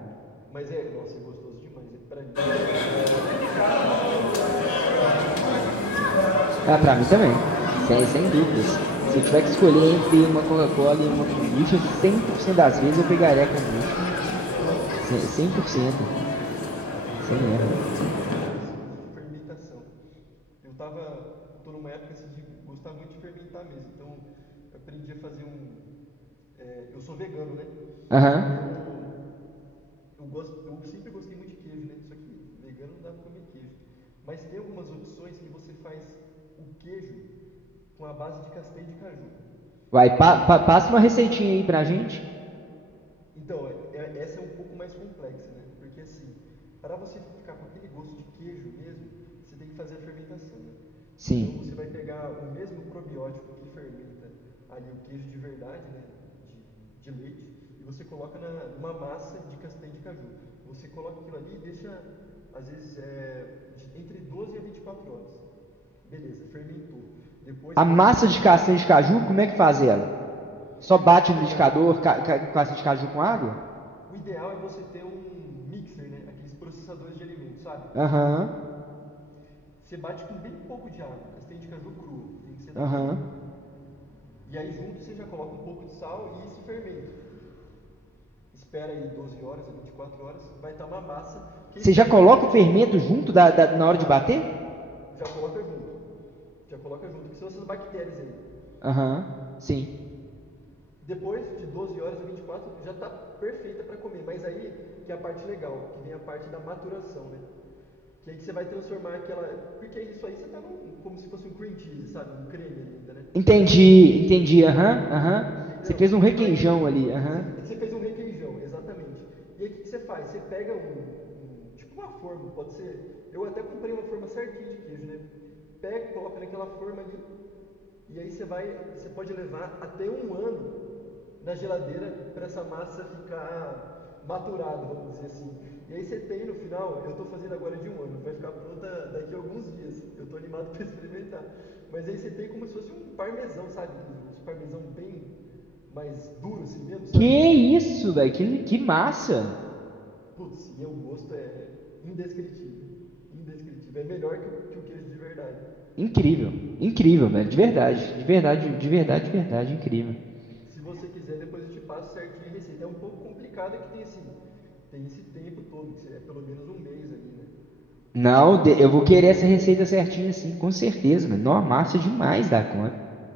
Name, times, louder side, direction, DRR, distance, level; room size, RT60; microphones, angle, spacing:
voice 1, 0.5-4.5 5.0-5.7 6.1-6.5 14.8-15.0 17.3-19.8 20.6-21.3 21.6-24.2 24.7-25.8 26.6-27.7 28.4-29.1 30.2-32.0 32.3-33.7 34.2-36.0 36.6-37.2 38.0-39.3 40.5-40.7 43.3-45.7 46.0-46.3 46.8-49.1 49.6-50.7 51.2-54.3 54.7-57.3 57.8-60.3 60.6-62.1 62.5-65.3 66.0-67.1 67.4-68.7 71.1-71.9 74.1-77.9 79.9-83.1 83.9-84.1 84.4-87.7 88.5-92.7 93.1-93.3 93.9-94.2 95.1-95.9 96.7-98.4 101.0-104.8 105.0-107.4 108.3-113.2 115.7-116.0 116.4-116.8 117.3-119.1 119.6-123.0 123.3-125.2 125.8-127.2 128.1-130.7 131.4-133.9 134.2-145.3 145.9-147.3 150.4-152.9 153.3-155.7 160.7-164.3 164.9-167.5, left 1 dB, 10° left, 2 dB, 1.5 m, -38 dB
sound 1, 2.4-18.5, left 2 dB, 80° left, 2.1 m, -25 dB
voice 2, 6.7-7.4 7.8-8.8 9.1-13.9 15.1-15.9 17.2-17.6 28.1-28.4 39.9-42.2 51.2-51.5 67.8-70.1 70.8-73.5 78.0-78.5 82.8-83.2 91.8-94.4 98.8-99.2 99.6-99.9 113.3-115.4 116.0-117.4 147.1-149.5 156.0-156.5 156.8-160.1 168.1-172.9, right 2 dB, 15° right, 6 dB, 0.4 m, -19 dB
18.0 x 9.3 x 6.4 m, 2.8 s
head